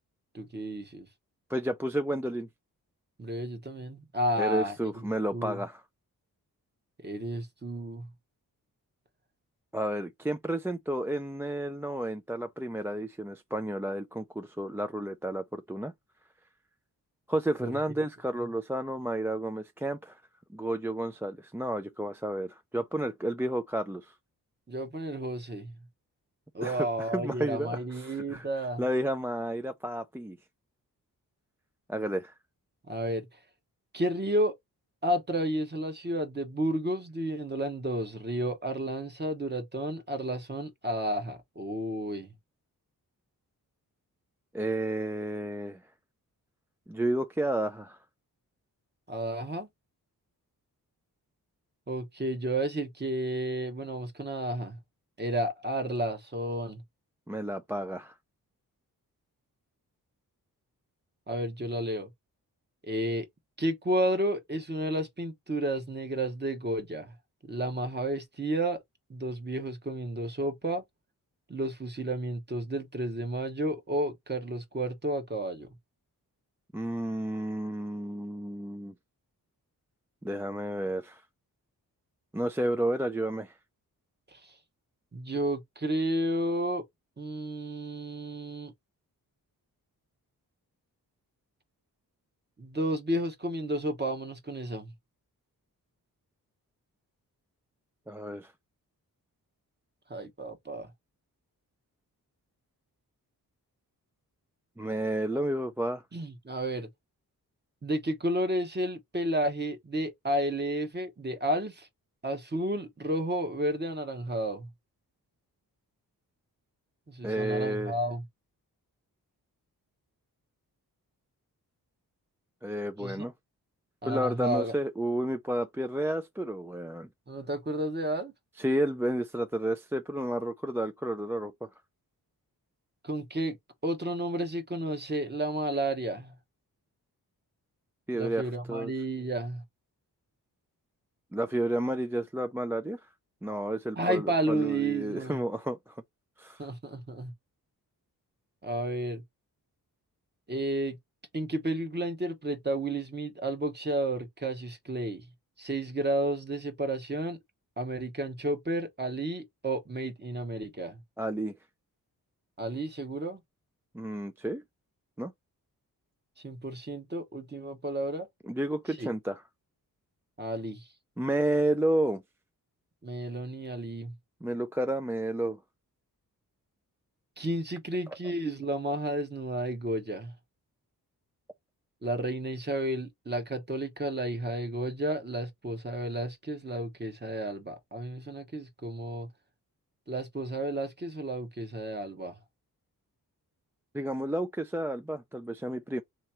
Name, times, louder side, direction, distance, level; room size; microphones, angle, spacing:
voice 1, 0.3-1.1 3.2-5.1 5.3-5.6 7.0-8.1 17.6-17.7 24.7-25.7 26.5-28.8 32.9-33.4 33.9-34.5 35.0-42.3 49.1-49.7 51.9-54.8 55.2-56.8 61.3-62.1 62.8-63.2 63.6-67.1 67.5-68.8 69.1-70.8 71.5-75.7 84.3-84.5 85.1-86.8 87.2-88.7 92.6-94.9 100.1-100.9 105.3-105.4 106.1-106.9 107.8-111.9 112.2-114.7 117.1-118.2 123.0-123.2 124.0-124.7 127.3-128.3 133.0-133.6 133.8-136.3 138.1-139.6 144.0-145.4 146.6-147.3 148.6-149.2 150.5-151.0 151.3-155.2 155.6-157.4 157.8-161.0 162.6-163.4 166.4-168.3 169.0-169.1 170.4-170.9 173.0-174.1 177.4-180.3 182.0-189.3 190.1-192.4, right 1 dB, 25° right, 1.2 m, -32 dB
voice 2, 1.5-2.5 4.4-5.8 9.7-15.9 17.3-20.2 20.5-24.1 26.6-26.9 27.1-28.4 28.8-30.4 31.9-32.3 44.5-45.8 46.9-48.0 57.3-58.1 76.7-78.9 80.2-81.2 82.3-83.5 98.1-98.5 104.8-106.0 117.2-117.9 122.6-123.3 124.0-127.1 128.6-131.7 138.1-138.9 141.3-143.0 143.4-146.0 146.4-146.7 161.2-161.5 163.9-164.6 165.2-165.3 168.5-169.4 171.2-172.2 174.4-175.6 193.9-196.0, right 1 dB, 5° right, 0.4 m, -31 dB
3.5 x 3.0 x 4.3 m
wide cardioid pair, 90°, 38 cm